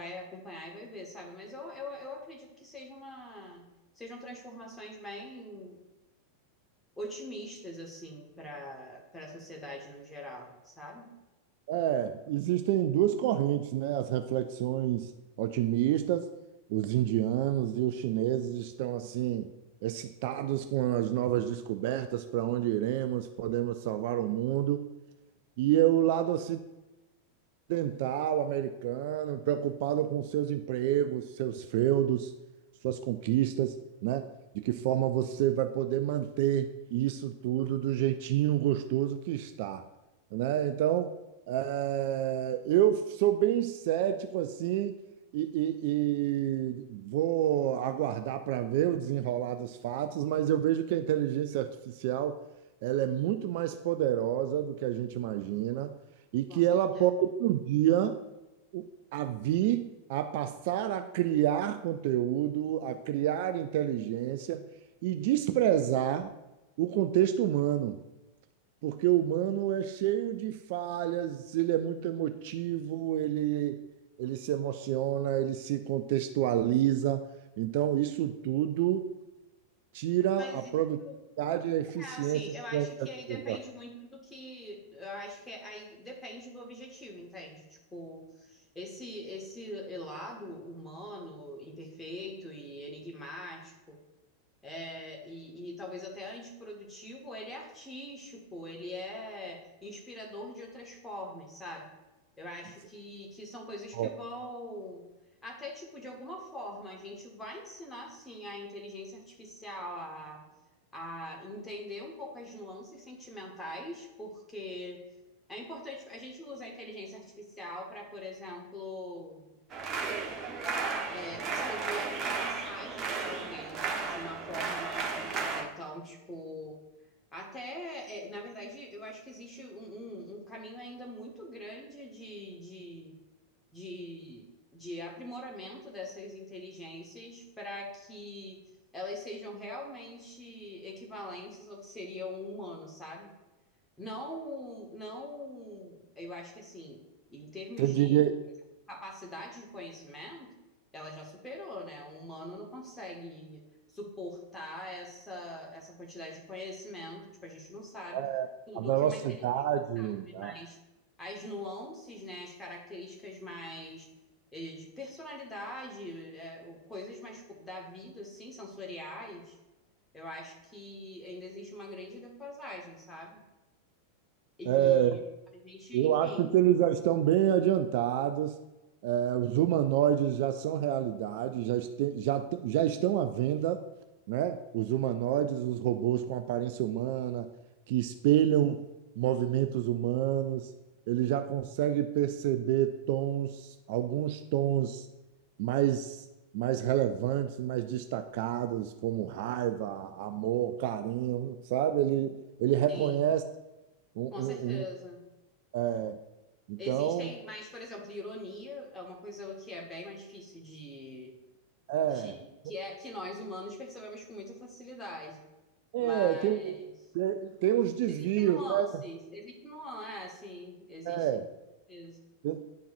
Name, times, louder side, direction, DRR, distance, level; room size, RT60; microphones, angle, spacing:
voice 1, 0.0-3.7 3.9-5.8 7.0-11.1 56.5-57.0 80.4-81.1 82.0-94.0 94.6-101.9 102.4-105.0 105.4-110.5 110.9-115.0 115.5-119.6 121.1-126.8 127.3-133.2 133.7-138.6 138.9-143.3 144.0-147.0 147.3-148.2 148.9-150.5 150.9-153.6 153.9-158.3 158.7-159.5 159.7-160.8 161.2-164.1 164.5-169.6 170.1-173.4 174.6-175.2 175.5-176.5 202.9-203.2 204.3-205.2 206.8-211.3 212.0-215.4 216.0-216.9 218.1-221.4 221.9-222.2, left 1 dB, 10° left, -1 dB, 1.6 m, -43 dB
voice 2, 11.7-15.1 15.4-16.3 16.7-19.5 19.8-24.9 25.6-26.6 27.7-32.3 32.8-33.8 34.0-34.3 34.5-39.8 40.3-41.2 41.5-45.0 45.3-52.4 52.8-55.9 56.3-58.2 58.7-64.6 65.0-66.3 66.8-68.0 68.8-73.8 74.2-77.3 77.6-79.1 79.9-81.0 81.4-82.4 82.7-82.9 83.3-83.6 103.9-104.1 147.8-148.4 158.1-158.5 158.7-160.5 174.7-175.2 175.9-178.6 179.0-183.8 184.3-187.5 187.9-188.9 189.2-190.7 191.1-195.1 195.6-196.2 196.5-203.4 204.2-204.8 205.7-206.2 206.7-207.3 211.9-212.4 215.9-216.8 217.1-218.9 221.1-221.4 222.4-222.7, right 12 dB, 50° right, 9 dB, 0.3 m, -28 dB
sound 1, 119.7-125.6, right 4 dB, 25° right, 1.1 m, -34 dB
10.5 x 4.6 x 2.5 m, 1.0 s
figure-of-eight pair, 90°, 0 cm